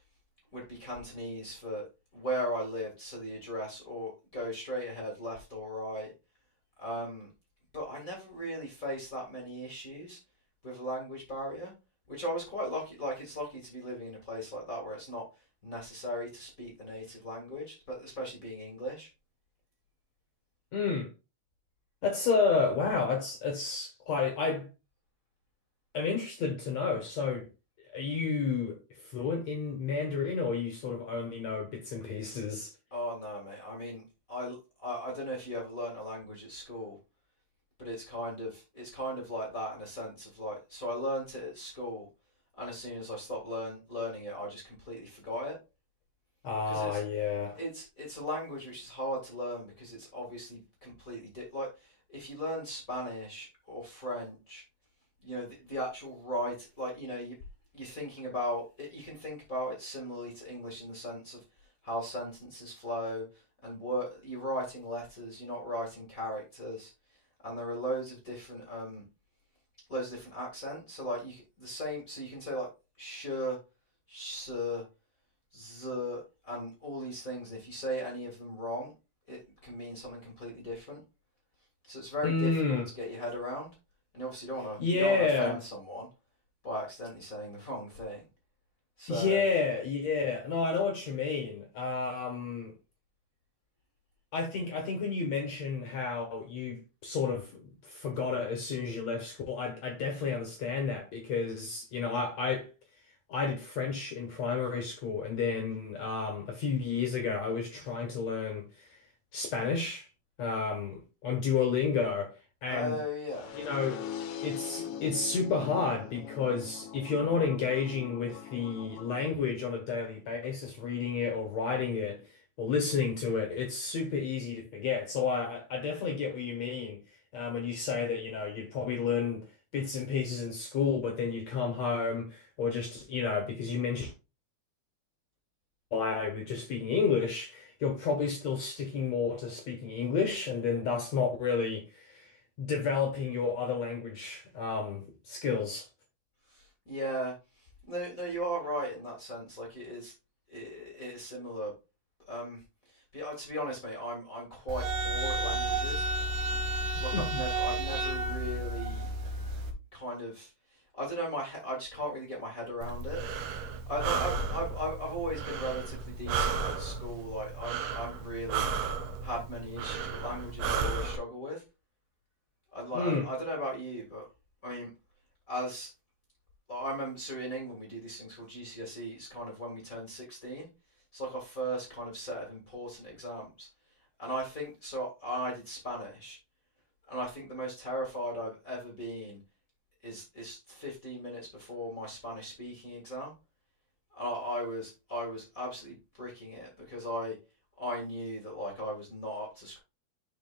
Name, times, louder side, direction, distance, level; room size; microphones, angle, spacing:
voice 1, 0.5-1.9 2.1-6.1 6.8-7.3 7.7-10.2 10.6-11.7 12.1-15.2 15.6-19.1 32.9-34.0 34.3-37.0 37.8-42.1 42.5-45.6 46.6-47.3 47.5-54.6 55.2-57.3 57.7-61.4 61.8-63.2 63.6-66.9 67.4-69.0 69.9-72.7 73.0-73.6 74.1-74.8 75.5-78.9 79.3-81.0 81.9-83.7 84.1-86.1 86.6-88.3 89.0-89.5 112.7-113.6 146.5-150.1 150.5-151.7 152.3-152.6 152.9-156.1 157.0-159.1 159.9-163.2 163.9-168.7 169.2-171.6 172.7-174.3 174.6-174.9 175.5-175.9 176.7-180.7 181.1-183.7 184.2-186.4 187.1-189.4 190.0-193.3 194.1-197.3 197.8-199.8, equal, 40° left, 1.2 m, -37 dB
voice 2, 20.7-21.1 22.0-24.7 25.9-27.5 27.9-28.8 29.0-32.7 46.4-47.6 82.2-82.9 84.8-85.6 89.1-92.7 94.3-102.7 103.3-109.0 109.3-110.1 110.4-112.3 112.6-113.0 113.5-114.0 114.4-122.2 122.6-127.0 127.3-129.5 129.7-134.1 135.9-142.3 142.6-145.9 157.0-157.3 172.9-173.3, left 5 dB, 60° left, 1.9 m, -31 dB
sound 1, 113.3-119.3, left 9 dB, 85° left, 2.8 m, -41 dB
sound 2, 154.7-159.7, right 2 dB, 70° right, 2.8 m, -31 dB
Breathing, 162.8-171.2, right 5 dB, 90° right, 2.9 m, -34 dB
11.5 x 4.2 x 2.3 m
omnidirectional pair, 4.4 m